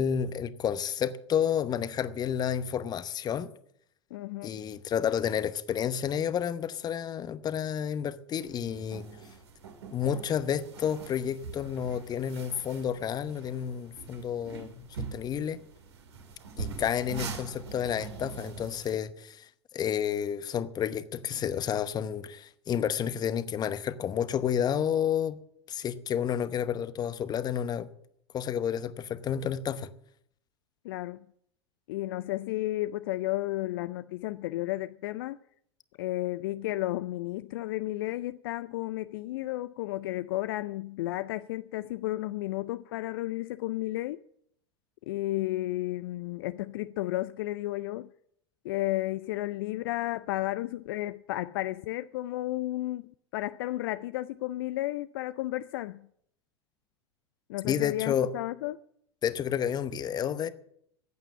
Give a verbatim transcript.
el, el concepto, manejar bien la información Ujú. y tratar de tener experiencia en ello para inversar, a- para invertir. Y muchos de estos proyectos no tienen un fondo real, no tienen un fondo sostenible y caen en el concepto de la estafa. Entonces, eh, son proyectos que se, o sea, son inversiones que se tienen que manejar con mucho cuidado si es que uno no quiere perder toda su plata en una cosa que podría ser perfectamente una estafa. Claro. Y no sé si, pucha, yo las noticias anteriores del tema eh, vi que los ministros de Milei estaban como metidos, como que le cobran plata a gente así por unos minutos para reunirse con Milei. Y mm, estos Crypto Bros que le digo yo, que hicieron Libra, pagaron su- eh, pa- al parecer como un, para estar un ratito así con Milei para conversar. No sé Sí, si de habías escuchado hecho, eso. de hecho creo que había un video de,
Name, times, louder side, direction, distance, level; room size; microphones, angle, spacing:
voice 1, 0.0-3.5 4.4-9.0 9.9-15.6 16.6-25.4 25.7-27.9 28.3-29.9 57.6-58.3 59.2-60.5, left 8 dB, 30° left, 0.9 m, -30 dB
voice 2, 4.1-4.7 30.8-31.2 31.9-35.4 36.0-44.2 45.1-48.1 48.6-56.1 57.5-58.8, left 17 dB, 55° left, 0.4 m, -33 dB
sound 1, 8.4-19.0, right 4 dB, 70° right, 2.4 m, -43 dB
15.0 x 9.0 x 7.2 m
figure-of-eight pair, 85°, 14 cm